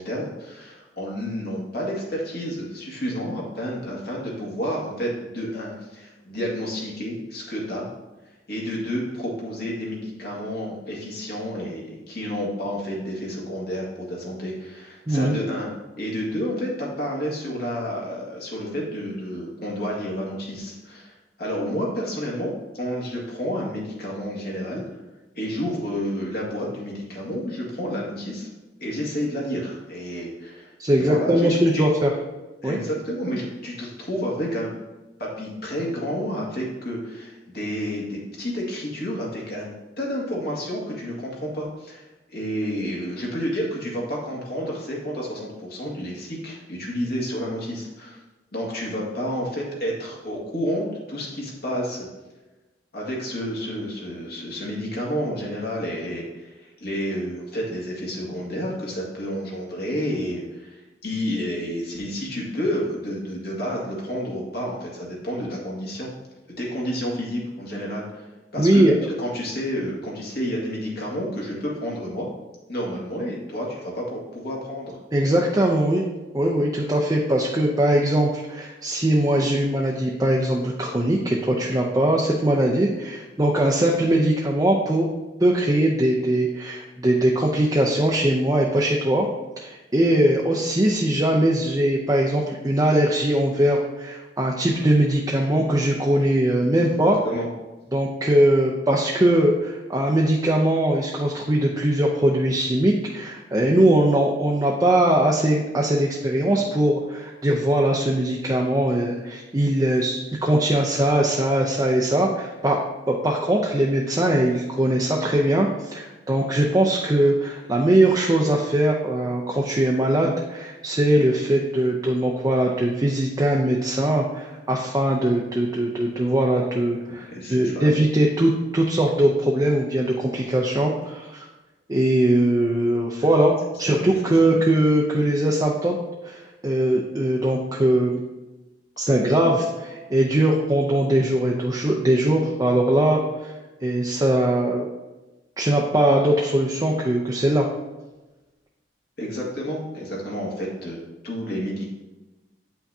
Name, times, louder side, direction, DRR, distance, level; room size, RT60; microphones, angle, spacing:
voice 1, 0.0-7.9 8.5-15.7 16.0-24.8 25.4-28.5 28.8-30.7 31.0-31.8 32.6-34.7 35.2-39.7 40.0-48.2 48.5-52.1 52.9-66.1 66.6-68.3 68.5-68.9 69.2-72.3 72.7-75.0 96.7-97.5 127.3-127.9 133.9-134.5 139.0-139.2 139.4-139.5 149.2-151.0 151.2-151.9, equal, 60° left, -3 dB, 1.9 m, -30 dB
voice 2, 30.8-32.1 32.6-32.8 68.6-68.9 75.1-76.0 76.3-85.1 85.4-89.3 89.6-97.2 97.9-112.8 113.1-131.5 131.9-136.0 136.2-138.1 139.0-139.6 140.1-143.5 143.8-144.9 145.6-147.7, right 1 dB, 20° right, -1 dB, 0.6 m, -21 dB
8.7 x 5.8 x 2.8 m, 1.1 s
head